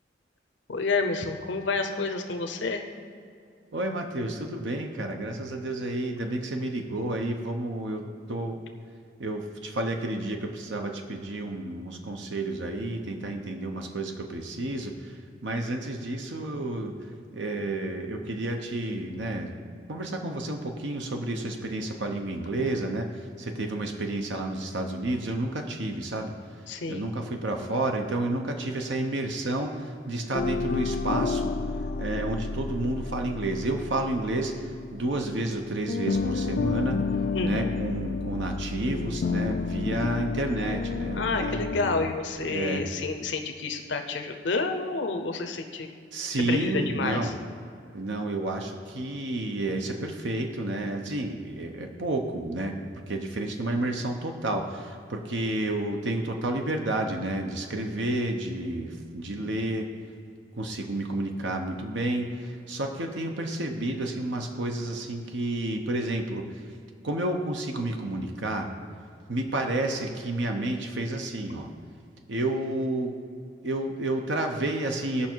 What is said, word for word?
Oi, Emerson, como vai as coisas com você? Oi, Matheus, tudo bem, cara? Graças a Deus aí, ainda bem que você me ligou aí. Vamos, eu tô, eu te falei aquele dia que eu precisava te pedir um- uns conselhos aí, tentar entender umas coisas que eu preciso. Mas antes disso, é, eu queria te, né, conversar com você um pouquinho sobre sua experiência com a língua inglesa, né? Você teve uma experiência lá nos Estados Unidos, eu nunca tive, sabe? Eu Sim, nunca fui para fora, então eu nunca tive essa imersão de estar dentro do espaço é, onde todo mundo fala inglês. Eu falo inglês duas vezes ou três vezes por semana, hum. né, com, com nativos, né, via internet, né, Ah, que né. legal. E você sen- sente que isso está te ajudando ou você sente que você precisa de Sim, mais? não, não, eu acho que é, isso é perfeito, né? Assim, é, é pouco, né? Porque é diferente de uma imersão total, porque eu tenho total liberdade, né? De escrever, de, de ler, consigo me comunicar muito bem. Só que eu tenho percebido assim umas coisas assim que, por exemplo, como eu consigo me comunicar, me parece que minha mente fez assim, ó. Eu eu, eu travei assim,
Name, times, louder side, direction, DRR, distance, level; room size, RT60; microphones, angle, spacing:
voice 1, 0.7-2.8 26.7-27.0 37.3-37.7 41.1-45.9 46.3-47.3, left 3 dB, 80° left, 6 dB, 0.8 m, -29 dB
voice 2, 3.7-8.0 8.3-8.6 9.2-16.9 17.3-19.5 19.9-26.6 26.9-31.5 32.0-37.0 37.4-41.7 42.5-42.8 46.1-47.3 47.9-52.8 53.1-59.9 60.6-66.7 67.0-68.7 69.3-71.7 72.3-73.2 73.6-75.3, right 2 dB, 80° right, 3 dB, 0.9 m, -30 dB
sound 1, 30.3-35.6 35.9-42.2, left 4 dB, 55° left, 0.4 m, -31 dB
15.5 x 5.8 x 4.6 m, 2.4 s
head